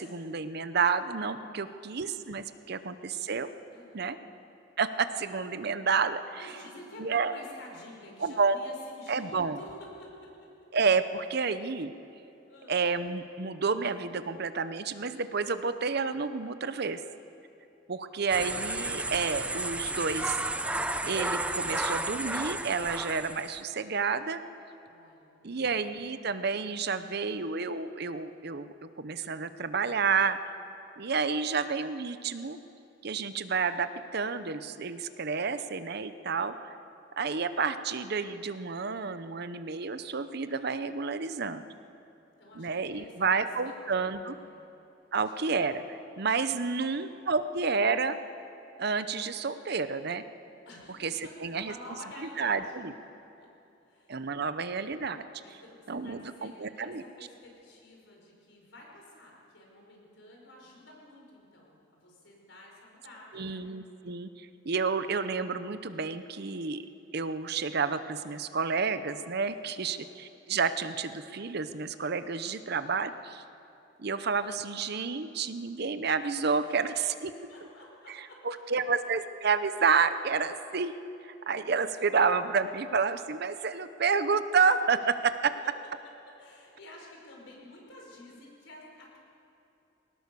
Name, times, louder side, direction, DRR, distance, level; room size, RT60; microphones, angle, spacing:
voice 1, 0.0-3.5 3.9-4.2 4.8-6.4 7.0-7.3 8.2-8.6 9.1-9.6 10.7-11.9 12.7-17.0 17.9-20.4 21.1-24.4 25.4-28.7 29.0-30.4 31.0-32.6 33.0-36.7 37.2-41.6 42.6-44.4 45.1-48.2 48.8-50.2 51.0-51.1 51.4-51.7 52.4-52.9 54.1-55.2 55.9-57.0 63.3-66.8 67.1-73.4 74.0-77.3 78.4-80.9 81.5-85.3, right 5 dB, 60° right, 11 dB, 0.8 m, -30 dB
voice 2, 3.7-4.2 6.3-10.3 10.6-10.7 12.4-12.7 24.8-25.6 42.4-43.7 44.3-44.7 45.2-45.3 46.7-47.0 50.7-52.7 53.4-53.5 53.8-54.3 55.4-63.6 69.8-70.1 76.6-76.8 77.5-78.6 85.4-85.5 86.0-89.2, left 1 dB, 75° left, -1 dB, 5.4 m, -50 dB
sound 1, 18.3-23.6, right 2 dB, 5° right, 0.6 m, -32 dB
21.0 x 18.5 x 6.9 m, 2.9 s
head